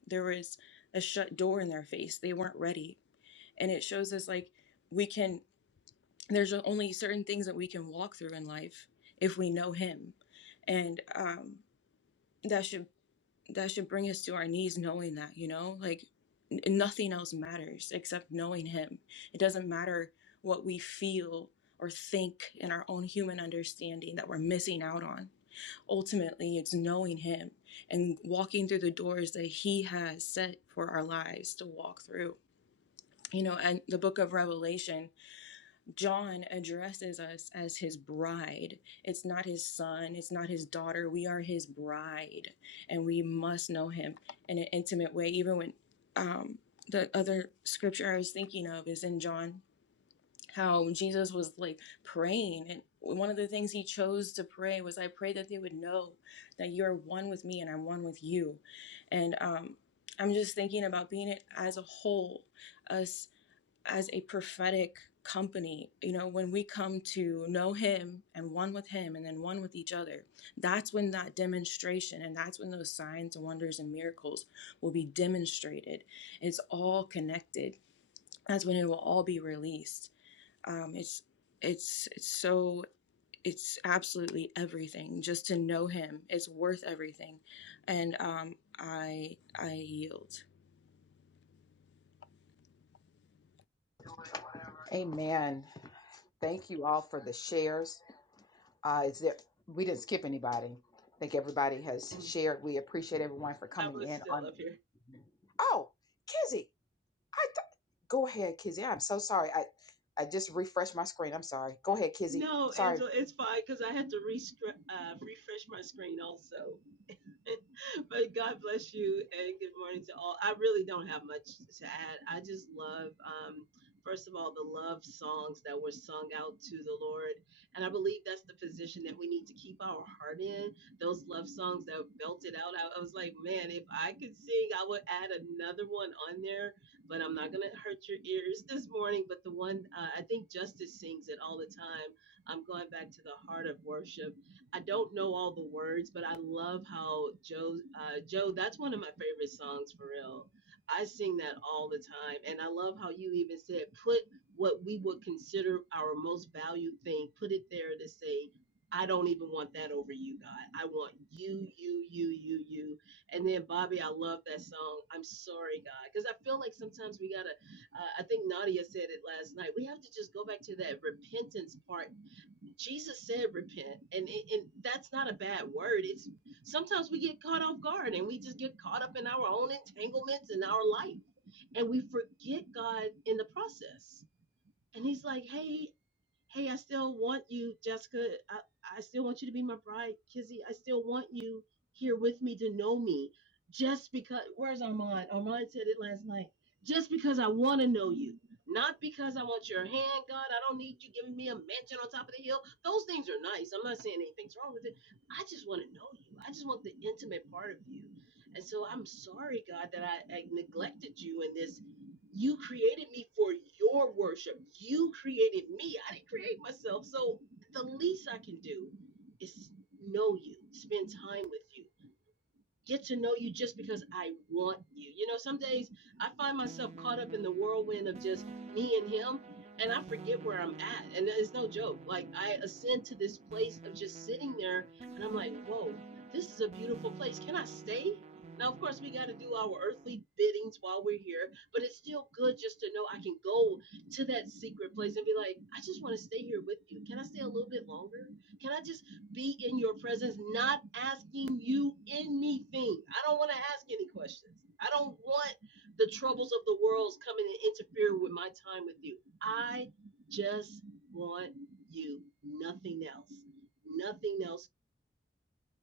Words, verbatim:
There was a shut door in their face. They weren't ready. And it shows us like we can, there's only certain things that we can walk through in life if we know him. And um, that should, that should bring us to our knees knowing that, you know, like n- nothing else matters except knowing him. It doesn't matter what we feel or think in our own human understanding that we're missing out on. Ultimately, it's knowing him and walking through the doors that he has set for our lives to walk through. You know, and the book of Revelation, John addresses us as his bride. It's not his son. It's not his daughter. We are his bride, and we must know him in an intimate way. Even when um, the other scripture I was thinking of is in John, how Jesus was like praying. And one of the things he chose to pray was, I pray that they would know that you're one with me and I'm one with you. And um, I'm just thinking about being it as a whole, us as a prophetic company, you know, when we come to know him and one with him and then one with each other, that's when that demonstration and that's when those signs and wonders and miracles will be demonstrated. It's all connected. That's when it will all be released. Um, it's, it's, it's so, it's absolutely everything. Just to know him is worth everything. And, um, I, I yield. Amen. Thank you all for the shares. Uh, is there, we didn't skip anybody. I think everybody has shared. We appreciate everyone for coming in. On up here. Oh, Kizzy, I th- go ahead, Kizzy. I'm so sorry. I, I just refreshed my screen. I'm sorry. Go ahead, Kizzy. No, sorry. Angela, it's fine because I had to re- uh, refresh my screen also. But God bless you and good morning to all. I really don't have much to add. I just love, um, first of all, the love songs that were sung out to the Lord. And I believe that's the position that we need to keep our heart in. Those love songs that belted out. I, I was like, man, if I could sing, I would add another one on there. But I'm not going to hurt your ears this morning. But the one, uh, I think Justice sings it all the time. I'm going back to the heart of worship. I don't know all the words, but I love how Joe, uh, Joe, that's one of my favorite songs for real. I sing that all the time. And I love how you even said, put what we would consider our most valued thing, put it there to say, I don't even want that over you, God. I want you, you, you, you, you. And then, Bobby, I love that song. I'm sorry, God. Because I feel like sometimes we got to, uh, I think Nadia said it last night, we have to just go back to that repentance part. Jesus said repent, and, and that's not a bad word. It's sometimes we get caught off guard, and we just get caught up in our own entanglements in our life, and we forget God in the process. And he's like, hey, hey, I still want you, Jessica. I, I still want you to be my bride, Kizzy. I still want you here with me to know me. Just because, where's Armand? Armand said it last night. Just because I want to know you. Not because I want your hand, God. I don't need you giving me a mansion on top of the hill. Those things are nice. I'm not saying anything's wrong with it. I just want to know you. I just want the intimate part of you. And so I'm sorry, God, that I, I neglected you in this. You created me for your worship. You created me. I didn't create myself. So the least I can do is know you, spend time with you. Get to know you just because I want you. You know, some days I find myself caught up in the whirlwind of just me and him, and I forget where I'm at. And it's no joke. Like, I ascend to this place of just sitting there, and I'm like, whoa, this is a beautiful place. Can I stay? Now, of course, we got to do our earthly biddings while we're here, but it's still good just to know I can go to that secret place and be like, I just want to stay here with you. Can I stay a little bit longer? Can I just be in your presence, not asking you anything? I don't want to ask any questions. I don't want the troubles of the world coming and interfere with my time with you. I just want you, nothing else, nothing else.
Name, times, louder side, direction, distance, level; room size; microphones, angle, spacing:
voice 1, 0.1-2.9 3.3-4.5 4.9-5.4 6.3-8.8 9.2-11.6 12.4-12.9 13.5-16.1 16.5-20.1 20.4-21.5 21.8-32.4 33.3-35.7 36.0-45.7 46.2-46.6 46.9-49.6 50.5-59.8 60.2-63.3 63.8-77.8 78.5-80.0 80.3-80.4 80.6-81.2 81.6-82.9 83.4-90.4, left 7 dB, 75° left, 0.4 m, -35 dB
voice 2, 94.0-98.2 98.8-100.8 101.2-104.5 105.1-105.2 105.6-105.9 106.3-106.6 107.3-107.7 108.1-109.7 110.2-112.4 112.7-113.0, left 3 dB, 25° left, 0.5 m, -35 dB
voice 3, 103.8-104.8 112.3-123.6 124.1-127.3 127.7-136.7 137.0-142.1 142.5-150.4 150.9-158.5 158.9-184.2 184.9-185.9 186.5-191.6 192.0-193.3 193.7-196.5 196.8-198.4 198.7-205.0 205.3-222.1 222.9-238.2 238.6-255.5 255.8-264.7, right 3 dB, 75° right, 0.7 m, -36 dB
sound 1, 226.6-240.1, right 4 dB, 40° right, 0.4 m, -49 dB
3.6 x 3.3 x 3.3 m
head